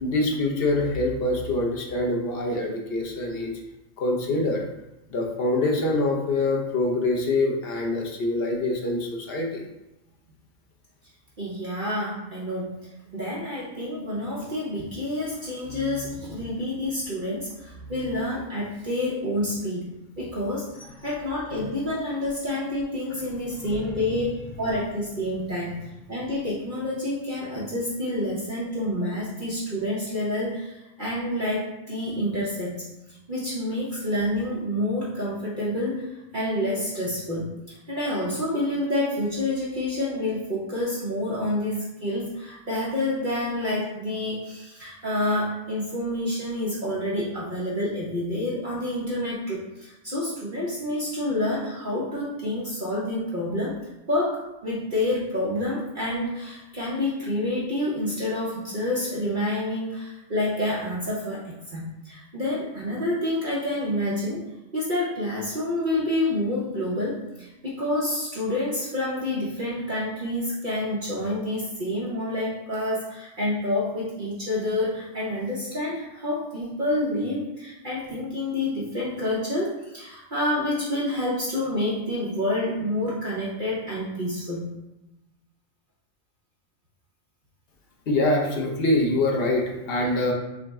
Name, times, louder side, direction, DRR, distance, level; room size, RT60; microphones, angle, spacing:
voice 1, 0.0-3.5 4.0-4.6 5.1-9.6 88.1-90.3, left 2 dB, 55° left, 0 dB, 0.9 m, -24 dB
voice 2, 11.4-12.8 13.1-19.9 20.2-25.8 26.1-53.8 54.1-64.4 64.7-84.7, left 1 dB, 45° right, -7 dB, 1.0 m, -28 dB
6.0 x 2.2 x 3.6 m, 0.93 s
omnidirectional pair, 1.3 m